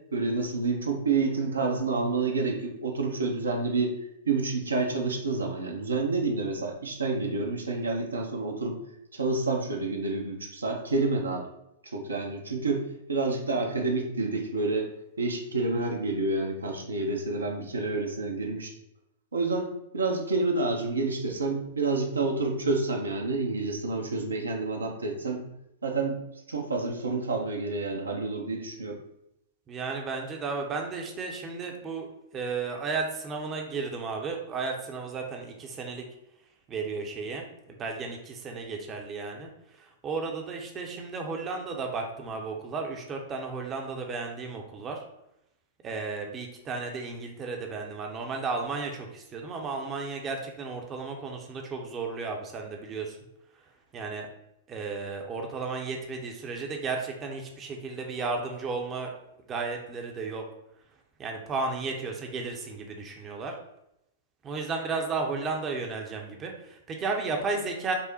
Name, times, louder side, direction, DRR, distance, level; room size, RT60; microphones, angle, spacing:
voice 1, 0.1-4.0 4.2-8.8 9.1-11.5 11.8-14.9 15.2-18.7 19.3-25.5 25.8-26.2 26.5-29.0, right 3 dB, 75° right, 1 dB, 0.7 m, -29 dB
voice 2, 29.7-32.1 32.3-36.0 36.7-39.5 39.8-45.0 45.8-53.2 53.9-54.3 54.7-59.1 59.5-60.4 61.2-63.5 64.4-67.9, right 4 dB, 25° right, 2 dB, 0.7 m, -33 dB
5.4 x 2.1 x 4.1 m, 0.83 s
figure-of-eight pair, 100°, 0 cm